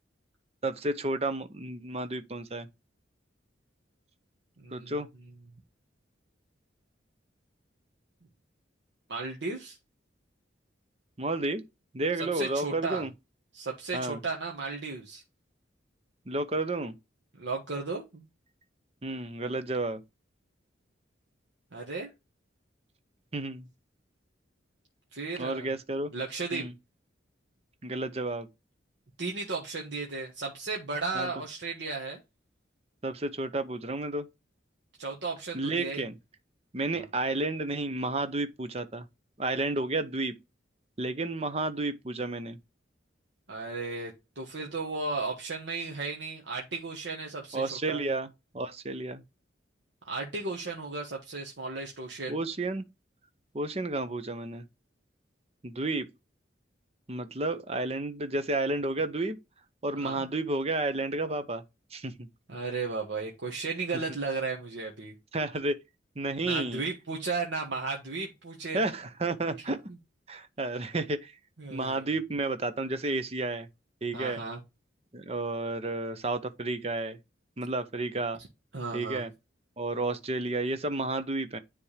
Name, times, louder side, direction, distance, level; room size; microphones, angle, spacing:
voice 1, 0.6-2.7 4.7-5.1 11.2-11.6 11.9-13.1 13.9-14.2 16.3-16.9 19.0-20.0 23.3-23.7 25.4-26.1 26.5-26.7 27.8-28.5 31.1-31.3 33.0-34.3 35.5-36.2 36.7-39.1 39.4-40.4 41.0-42.6 47.5-48.3 48.5-49.2 52.3-52.8 53.5-54.6 55.6-56.1 57.1-59.4 59.8-61.6 61.9-62.3 65.3-65.8 66.2-66.8 68.7-69.8 70.3-71.4 71.7-73.7 74.0-74.4 75.1-77.2 77.6-78.4 78.9-79.3 79.8-81.6, right 2 dB, 30° right, 0.7 m, -31 dB
voice 2, 4.6-4.9 9.1-9.8 12.2-13.0 13.5-15.2 17.4-18.2 21.7-22.1 25.1-25.7 26.1-26.7 29.2-32.2 35.0-36.0 37.0-37.1 43.5-48.0 50.0-52.4 59.9-60.2 62.5-65.1 66.5-68.8 71.6-72.1 74.1-74.6 78.7-79.2, right 3 dB, 75° right, 1.3 m, -35 dB
9.9 x 3.5 x 3.3 m
head